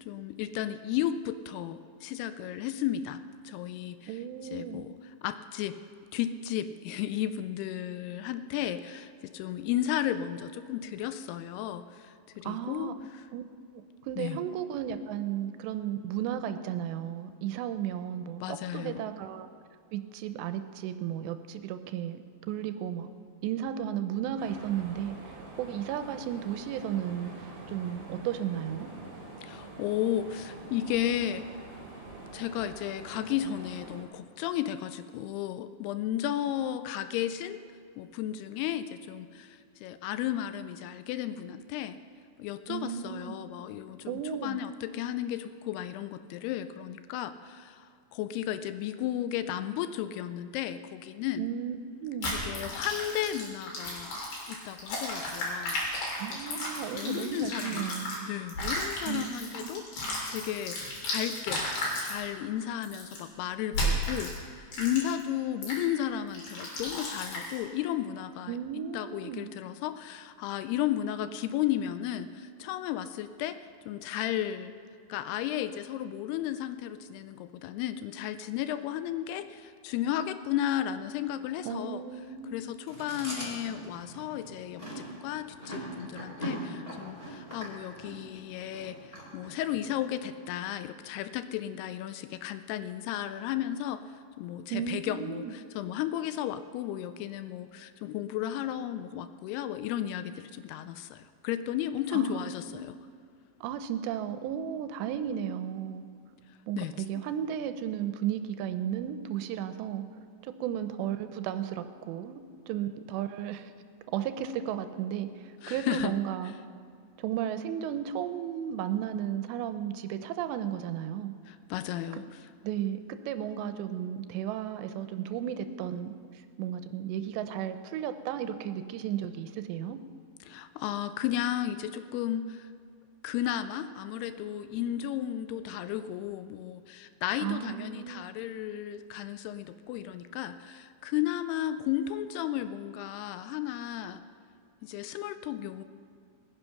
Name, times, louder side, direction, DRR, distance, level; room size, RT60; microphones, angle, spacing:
voice 1, 0.0-4.2 4.5-5.8 6.1-13.3 14.2-14.4 18.4-19.1 29.4-31.5 31.8-31.9 32.3-37.6 38.0-42.0 42.4-51.5 52.3-54.1 54.5-55.8 56.3-56.6 56.9-57.9 58.3-59.9 60.3-60.8 61.1-61.6 62.0-73.6 73.9-74.7 75.1-82.0 82.5-94.0 94.4-103.0 106.5-106.9 115.6-116.1 121.5-122.2 130.4-132.7 133.2-144.2 144.8-145.8, left 11 dB, 85° left, 11 dB, 2.3 m, -34 dB
voice 2, 4.1-4.8 12.5-12.9 13.3-13.4 13.7-19.5 19.9-23.1 23.4-27.3 27.7-28.9 42.7-43.4 44.1-44.6 51.4-52.3 56.2-58.3 59.1-59.7 68.5-69.5 81.7-82.6 94.7-95.5 102.1-102.8 103.6-106.0 106.7-110.0 110.4-112.4 112.7-113.7 114.1-116.5 117.2-121.3 122.6-126.2 126.6-130.0 137.4-138.3, right 10 dB, 85° right, 10 dB, 2.7 m, -34 dB
sound 1, 24.4-34.0, right 2 dB, 30° right, 2.3 m, -45 dB
sound 2, 52.2-58.2 58.5-62.2 62.8-63.2 63.7-64.3 64.7-65.2 65.6-65.8 66.3-67.6, left 1 dB, 60° left, 5.1 m, -34 dB
Chewing mastication, 82.9-89.9, right 1 dB, 10° left, 3.5 m, -41 dB
20.5 x 9.9 x 5.8 m, 2.2 s
omnidirectional pair, 5.1 m